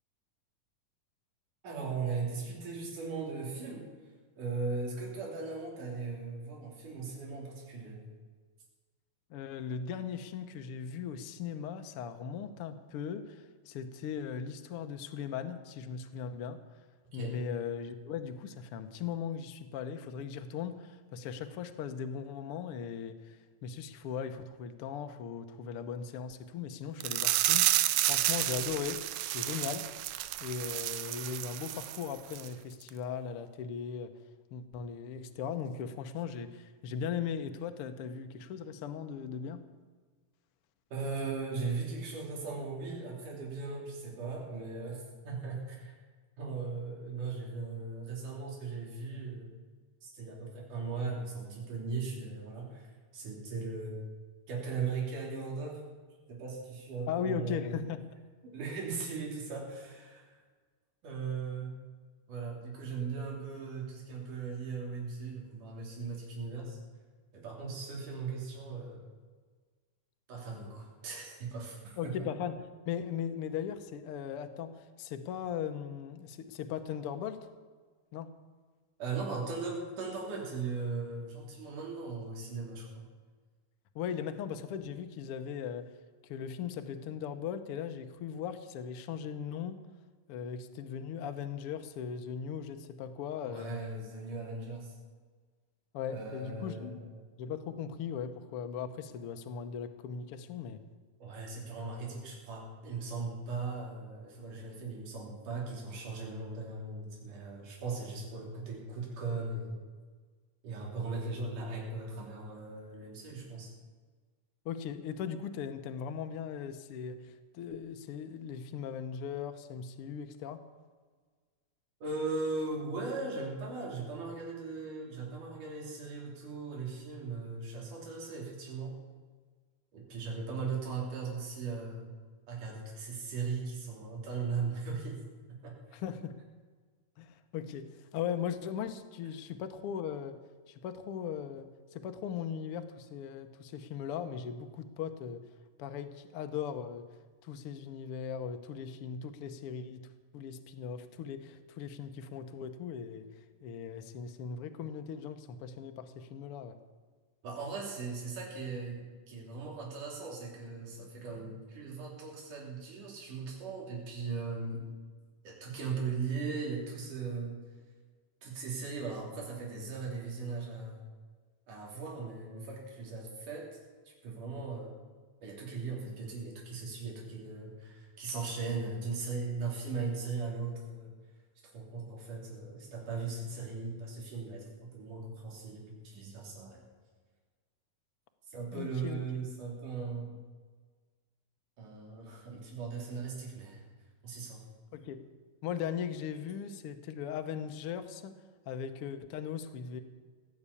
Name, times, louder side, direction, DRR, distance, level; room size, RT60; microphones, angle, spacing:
voice 1, 1.6-3.9 4.4-8.0 17.1-17.4 40.9-46.0 46.4-49.5 50.0-53.9 54.5-55.8 56.3-57.8 58.4-60.4 61.0-61.8 62.3-66.8 67.3-69.0 70.3-72.3 79.0-83.1 93.5-95.0 96.1-97.0 101.2-109.8 110.6-113.7 122.0-129.0 129.9-132.1 132.5-135.2 135.6-136.0 157.4-159.0 159.3-164.9 165.4-167.6 168.4-171.0 171.7-173.8 174.2-175.0 175.4-181.1 181.7-186.8 188.5-190.4 191.8-193.8 194.2-194.6, right 4 dB, 65° right, -2 dB, 4.6 m, -38 dB
voice 2, 9.3-16.6 17.1-29.9 30.4-34.1 34.5-39.6 57.1-58.0 72.0-72.5 72.9-77.5 78.1-78.3 83.9-85.9 86.2-89.8 90.3-93.7 95.9-97.0 97.4-100.8 114.6-120.6 135.9-136.3 137.2-140.4 140.7-145.5 145.8-147.1 147.4-150.1 150.3-153.3 153.6-156.8 188.7-189.2 194.9-195.2 195.6-198.4 198.7-200.0, left 7 dB, 85° left, 8 dB, 1.2 m, -38 dB
sound 1, 27.0-32.0 32.3-32.5 32.9-33.0, right 14 dB, 85° right, 1.7 m, -30 dB
16.0 x 8.7 x 8.4 m, 1.5 s
omnidirectional pair, 3.9 m